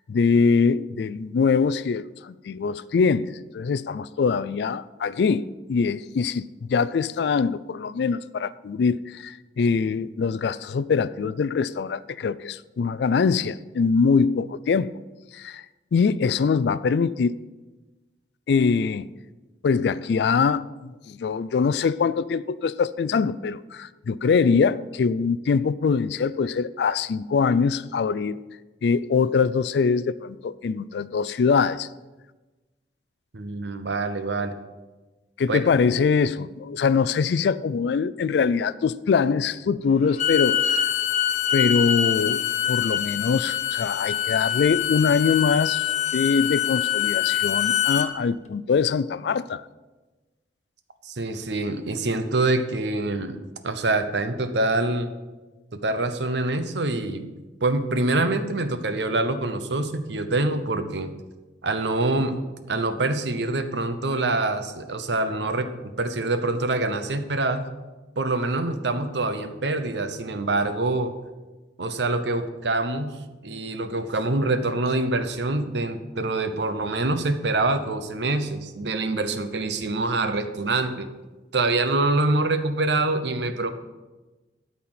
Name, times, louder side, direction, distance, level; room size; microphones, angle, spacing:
voice 1, 0.1-14.9 15.3-15.6 15.9-17.3 18.5-19.1 19.6-28.4 28.8-31.9 35.4-40.8 41.5-49.6, left 5 dB, 60° left, 0.3 m, -23 dB
voice 2, 33.3-34.6 35.5-35.6 51.0-53.4 53.6-55.1 55.7-57.3 57.6-61.1 61.6-62.4 62.7-65.7 66.0-67.7 68.2-71.1 71.8-73.1 73.4-81.1 81.5-83.7, right 2 dB, 70° right, 0.9 m, -25 dB
Bowed string instrument, 40.0-48.1, left 10 dB, 40° left, 0.8 m, -24 dB
12.5 x 4.2 x 7.6 m
head